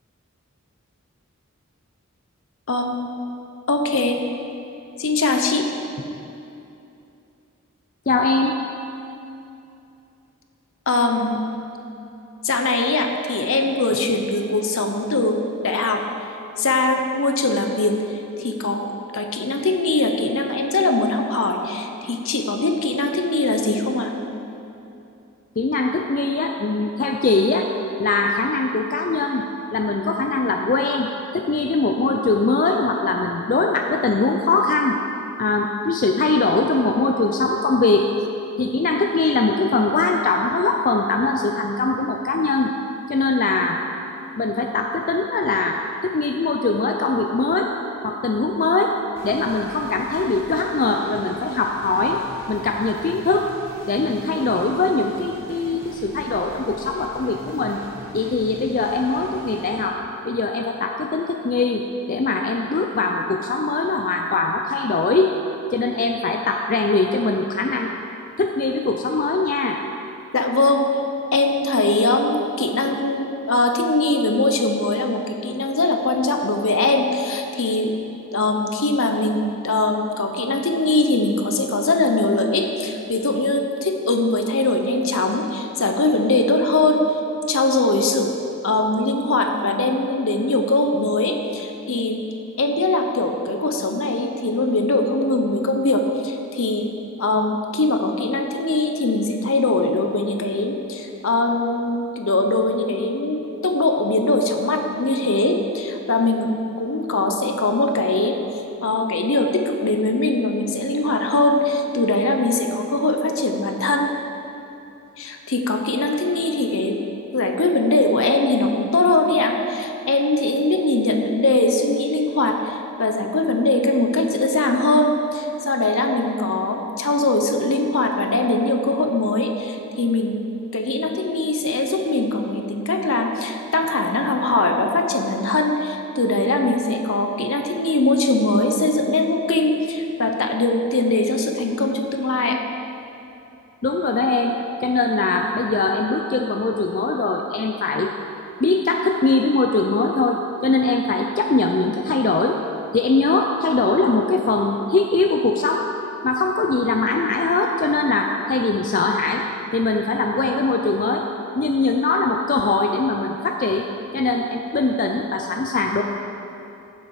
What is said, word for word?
Ờ, ok. Xin chào chị. Chào em. Ờm, Dạo này ý ạ, thì em vừa chuyển từ cuộc sống từ đại học ra môi trường làm việc thì có cái kỹ năng thích nghi là kỹ năng mà em rất là muốn học hỏi. Thì chị có biết kỹ năng thích nghi là gì không ạ? Kỹ năng thích nghi á, ừ, theo chị á, là khả năng của cá nhân, là mình có khả năng làm quen, thích nghi với một môi trường mới, hoặc là mình đối mặt với tình huống khó khăn, à, cái sự thay đổi trong một môi trường sống công việc. Thì kỹ năng thích nghi là một cái phần quan trọng, nó góp phần tạo nên sự thành công của một cá nhân. Cho nên là mình phải tập cái tính là thích nghi với môi trường mới, công việc mới hoặc tình huống mới, để mà mình không cảm thấy bị choáng ngợp. Rồi mình phải học hỏi, mình cập nhật kiến thức để mình thay đổi với những cái, cái, cái sự thay đổi trong cuộc sống và công việc của mình. Vậy thì bây giờ em mới tốt nghiệp đại học, bây giờ em phải tập cái tính thích nghi để mà em bước vào một cuộc sống mới, nó hoàn toàn nó thay đổi. Cho nên em phải tập rèn luyện cho mình khả năng thích nghi với cuộc sống mới nha. Dạ vâng, em thấy um, kỹ năng uh, thích nghi với môi trường mới là một cái kỹ năng rất là quan trọng đối với em. Thì um, khi mà mình um, có kỹ năng thích nghi thì mình có sẽ có rất là nhiều lợi ích. Ví dụ như thích ứng với thay đổi nhanh chóng, giải quyết vấn đề tốt hơn, trau dồi sự um, linh hoạt và đem đến nhiều cơ hội mới. Thì em biết là kiểu cái cuộc sống này ý, thì luôn biến đổi không ngừng với công việc. Thì um, khi mà có kỹ năng thích nghi thì mình sẽ thay đổi đối với những cái um, đối, đối với những cái tốc độ biến đổi chóng mặt như thế, và mình cũng có sẽ có một cái uh, cái điều tích cực đến với mình, và mình sẽ linh hoạt hơn. Từ đấy là mình sẽ có cơ hội phát triển bản thân. Thì có kỹ năng thích nghi thì cái giải quyết vấn đề của em thì nó cũng tốt hơn đi ạ. Em thì biết nhìn nhận vấn đề, suy nghĩ linh hoạt và giải quyết vấn đề một cách dễ dàng hơn. Do đấy là mình có trau dồi sự linh hoạt và đem đến nhiều cơ hội mới, thì mình cái kỹ năng thích nghi sẽ giúp mình có cái tính cách là tăng khả năng học hỏi và phát triển bản thân. Từ đấy là mình sẽ có kỹ năng thích nghi môi trường mới, xây dựng networking và tạo điều tiền đề cho sự thành công trong tương lai. Đúng rồi đó em. Cho nên là bây giờ em bước chân vào môi trường mới rồi, em phải biết cách thích nghi với môi trường mới thôi. Cho nên em phải chấp nhận những cái thay đổi. Thì em nhớ, thay đổi là một cái phần thiết yếu của cuộc sống, mà không có gì là mãi mãi hết. Cho nên là thay vì mình sợ hãi thì mình phải làm quen với môi trường mới, nhìn nhận nó là một cơ hội để mà mình phát triển. Cho nên em bình tĩnh và sẵn sàng được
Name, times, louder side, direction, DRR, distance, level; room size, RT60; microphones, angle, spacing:
voice 1, 2.7-3.1 3.7-4.2 5.0-5.7 10.9-11.4 12.4-16.3 16.6-18.9 19.1-24.1 70.3-70.9 71.3-77.9 78.3-87.2 87.5-92.2 92.6-96.9 97.2-108.4 108.8-114.1 115.2-117.0 117.3-130.5 130.7-142.6, left 2 dB, 70° left, 5 dB, 1.0 m, -21 dB
voice 2, 8.1-8.5 25.6-27.7 28.0-29.4 29.7-35.0 35.4-38.1 38.6-42.7 43.1-43.8 44.4-47.7 48.0-49.0 49.2-52.2 52.5-53.5 53.9-57.8 58.1-60.0 60.2-65.4 65.7-67.9 68.4-69.8 143.8-144.5 144.8-148.1 148.6-152.6 152.9-155.9 156.2-159.5 159.7-161.2 161.6-163.9 164.1-166.0, left 3 dB, 40° left, 3 dB, 0.5 m, -21 dB
sound 1, 49.2-59.8, equal, 10° right, 1.7 m, -42 dB
15.0 x 7.2 x 4.8 m, 2.8 s
head